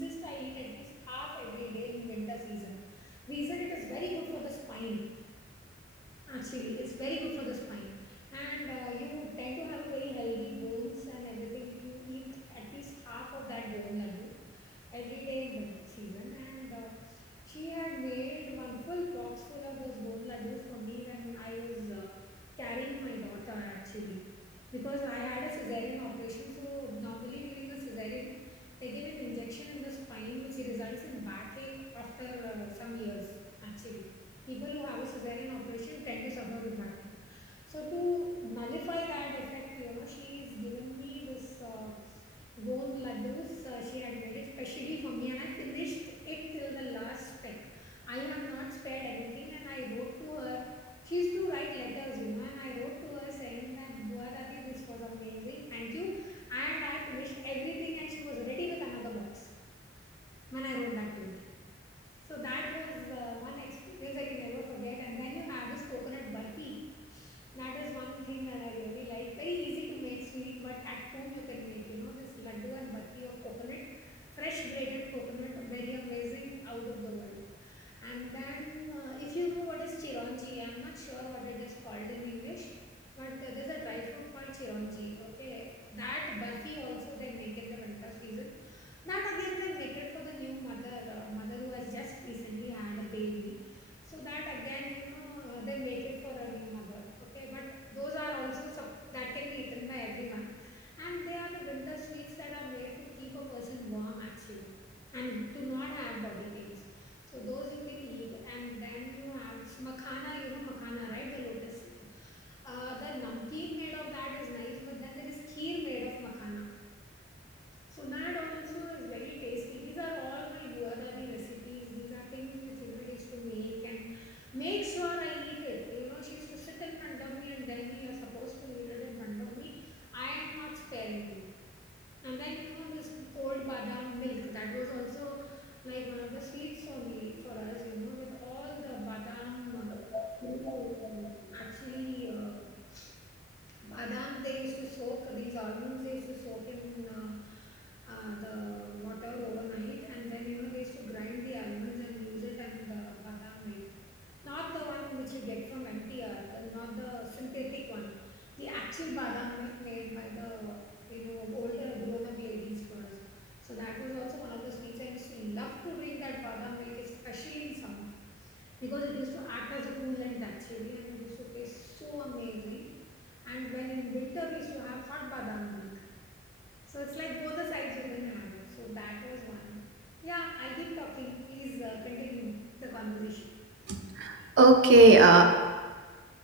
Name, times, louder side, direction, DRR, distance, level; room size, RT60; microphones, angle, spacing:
voice 1, 0.0-5.0 6.3-16.9 17.5-22.1 22.6-24.2 24.7-33.3 33.6-34.0 34.5-42.0 42.6-50.7 51.0-59.5 60.5-61.4 62.3-66.8 67.1-82.7 83.2-97.1 97.3-104.7 105.1-116.7 117.9-131.5 132.2-143.1 143.8-153.8 154.4-160.8 161.1-168.1 168.5-172.9 173.4-175.9 176.9-179.8 180.2-183.4, left 1 dB, 20° left, -3 dB, 0.7 m, -40 dB
voice 2, 183.9-185.4, right 2 dB, 75° right, 5 dB, 0.4 m, -18 dB
6.2 x 3.4 x 2.4 m, 1.4 s
head